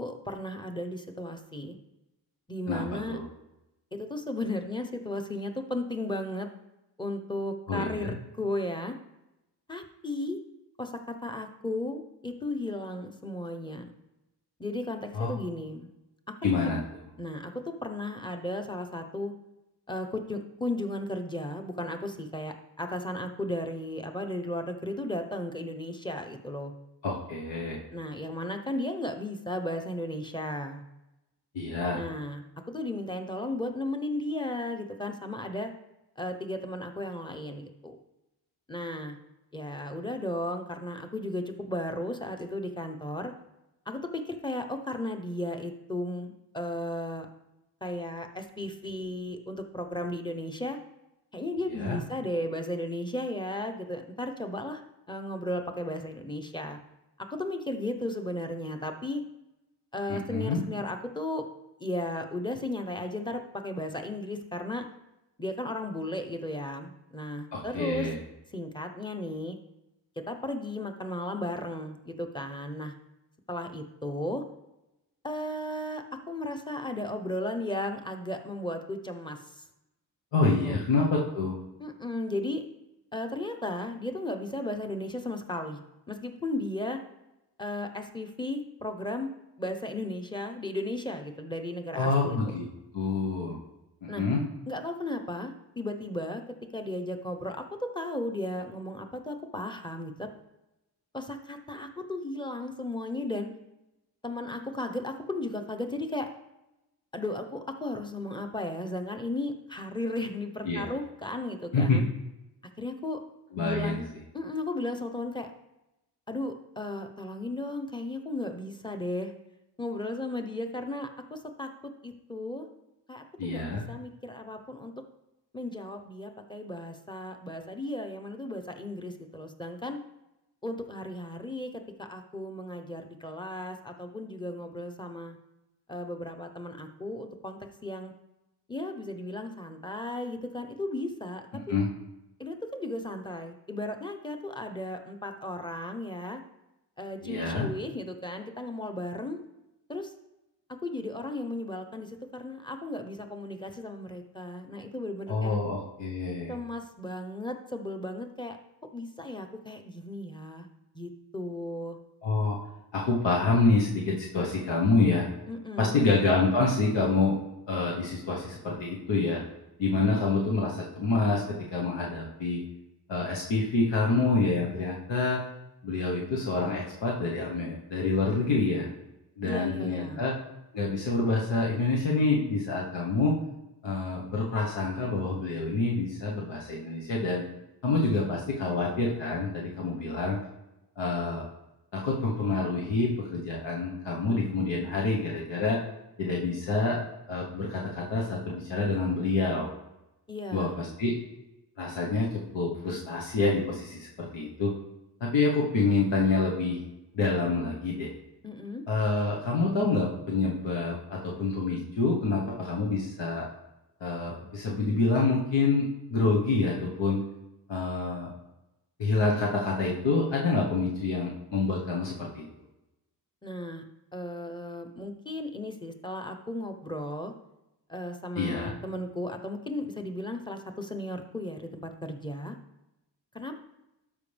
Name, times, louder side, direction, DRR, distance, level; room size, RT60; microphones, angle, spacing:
voice 1, 0.0-1.8 2.5-3.2 3.9-6.5 7.0-9.0 9.7-10.4 10.8-13.9 14.6-15.9 16.4-16.7 17.2-19.3 19.9-26.7 27.9-30.8 31.9-35.7 36.2-38.0 38.7-39.2 39.5-43.3 43.9-47.3 47.8-50.8 51.3-54.8 55.1-56.8 57.3-59.2 59.9-61.5 61.8-64.9 65.4-68.1 68.5-69.6 70.3-72.9 73.5-74.4 75.2-79.6 80.4-80.8 81.8-82.6 83.1-87.0 87.6-89.3 89.6-92.6 94.1-94.2 94.7-96.4 96.7-100.3 101.1-103.5 104.2-106.3 107.1-112.1 112.8-113.2 113.6-114.1 114.3-115.5 116.3-119.3 119.8-122.6 123.1-125.0 125.5-130.0 130.6-131.7 132.0-135.4 135.9-138.1 138.7-141.7 142.4-146.4 147.0-149.4 149.9-150.1 150.8-155.6 156.5-158.6 158.9-160.7 160.9-162.0 165.5-166.0 179.4-180.3 200.3-201.0 208.4-208.8 223.4-223.8 224.1-227.3 227.9-232.6 233.3-233.6, left 1 dB, 10° left, 5 dB, 0.9 m, -35 dB
voice 2, 2.7-3.2 7.7-8.1 15.1-15.3 16.4-16.8 27.0-27.8 31.5-32.0 51.7-52.0 60.1-60.6 67.5-68.1 80.3-81.5 91.9-92.7 92.9-93.6 94.0-94.4 110.6-110.9 111.7-112.0 113.5-114.0 123.4-123.9 141.7-141.9 147.2-147.7 155.3-156.6 162.2-162.6 162.9-165.2 165.8-167.3 167.7-169.4 169.8-171.4 171.7-172.6 173.1-175.4 175.8-178.9 179.4-180.3 180.7-183.4 183.8-187.4 187.8-190.4 191.0-191.4 191.9-195.8 196.2-197.0 197.3-199.7 200.5-201.1 201.8-204.7 205.2-206.8 207.1-208.1 208.9-213.5 214.0-217.2 217.7-218.3 219.0-222.5 228.3-228.7, left 3 dB, 90° left, -2 dB, 1.3 m, -27 dB
12.5 x 5.2 x 3.4 m, 0.92 s
cardioid pair, 95°, 42 cm